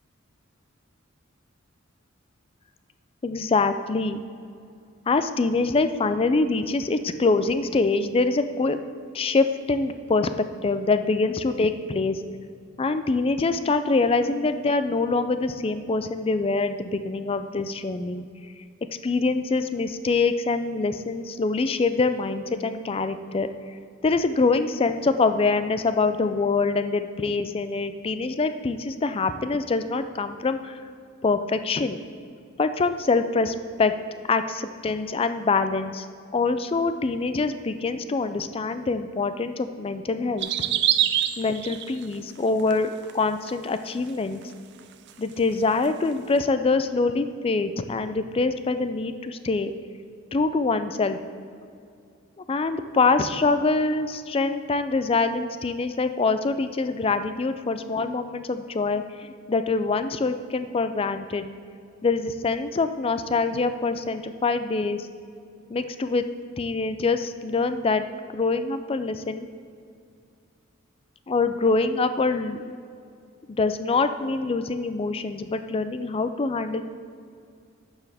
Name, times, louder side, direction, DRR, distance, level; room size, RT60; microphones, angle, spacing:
voice 1, 3.2-4.2 5.1-8.8 9.1-12.2 12.8-18.2 18.6-18.7 19.0-23.5 24.0-30.8 31.2-32.0 32.6-33.9 34.3-36.1 36.3-40.5 41.4-44.4 45.2-49.7 50.3-51.2 52.5-61.5 62.0-65.1 65.7-66.2 66.6-69.5 71.3-72.6 73.5-76.8, left 3 dB, 25° left, 10 dB, 0.4 m, -24 dB
sound 1, 40.4-42.1 42.6-43.1 43.5-43.6 44.4-44.5 44.8-44.9 45.9-46.0, right 11 dB, 55° right, 0.4 m, -24 dB
11.5 x 7.0 x 3.4 m, 2.4 s
head